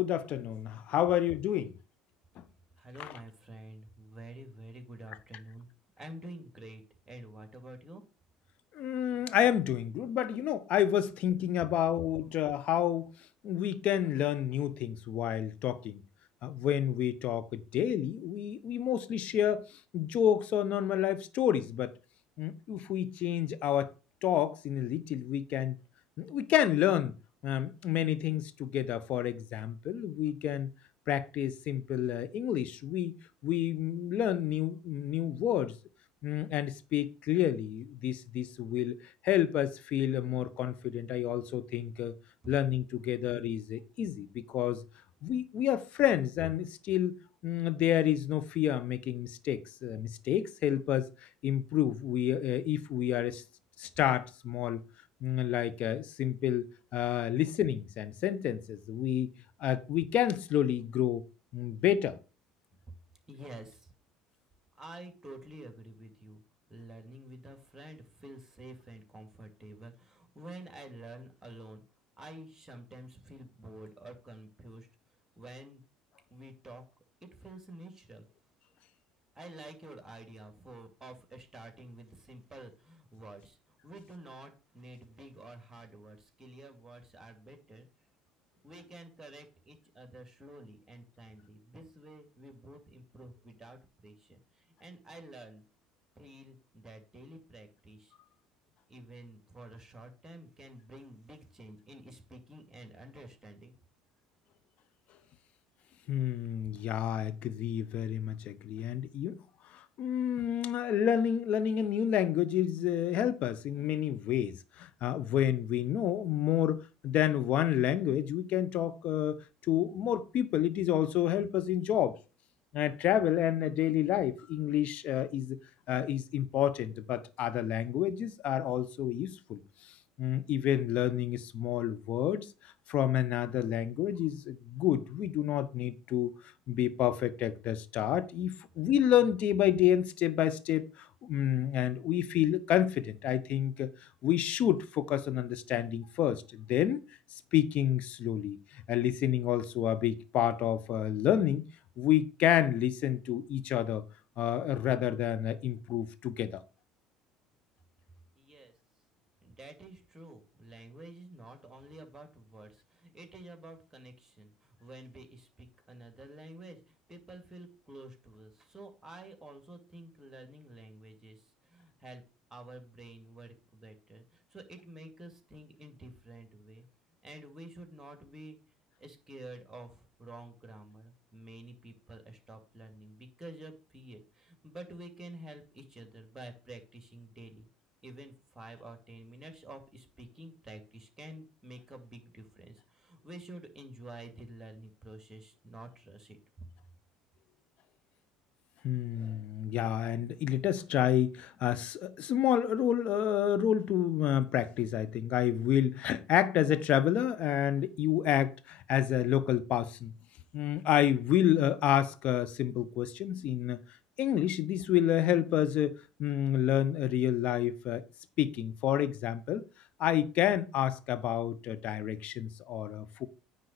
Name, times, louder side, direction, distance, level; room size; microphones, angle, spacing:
voice 1, 0.0-1.7 2.4-2.5 3.0-3.1 8.7-13.1 13.4-16.0 16.4-19.6 19.9-21.9 22.4-23.9 24.2-25.7 26.2-27.1 27.4-30.7 31.1-33.1 33.4-35.8 36.2-38.9 39.2-42.1 42.5-44.8 45.2-47.1 47.4-51.1 51.4-53.4 53.8-54.8 55.2-56.6 56.9-59.3 59.6-61.2 61.5-62.2 106.1-109.4 110.0-122.2 122.7-125.6 125.9-129.6 130.2-132.5 132.9-136.3 136.7-143.9 144.2-147.0 147.5-151.6 152.0-154.0 154.4-156.6 198.8-210.1 210.5-213.8 214.2-218.0 218.4-219.6 220.0-223.3, left 11 dB, 55° left, 0.8 m, -29 dB
voice 2, 2.8-5.7 6.0-8.0 43.1-43.2 53.8-53.9 63.3-63.9 64.8-66.4 66.7-71.8 72.2-74.9 75.4-75.8 76.3-76.8 77.2-78.3 79.4-87.9 88.6-94.4 94.8-95.6 96.2-98.1 98.9-103.8 158.4-158.7 159.4-166.8 167.1-172.2 172.5-176.9 177.2-178.6 179.0-187.7 188.0-196.4, right 1 dB, 15° right, 2.5 m, -50 dB
9.4 x 4.0 x 6.7 m
hypercardioid pair, 65°, 3 cm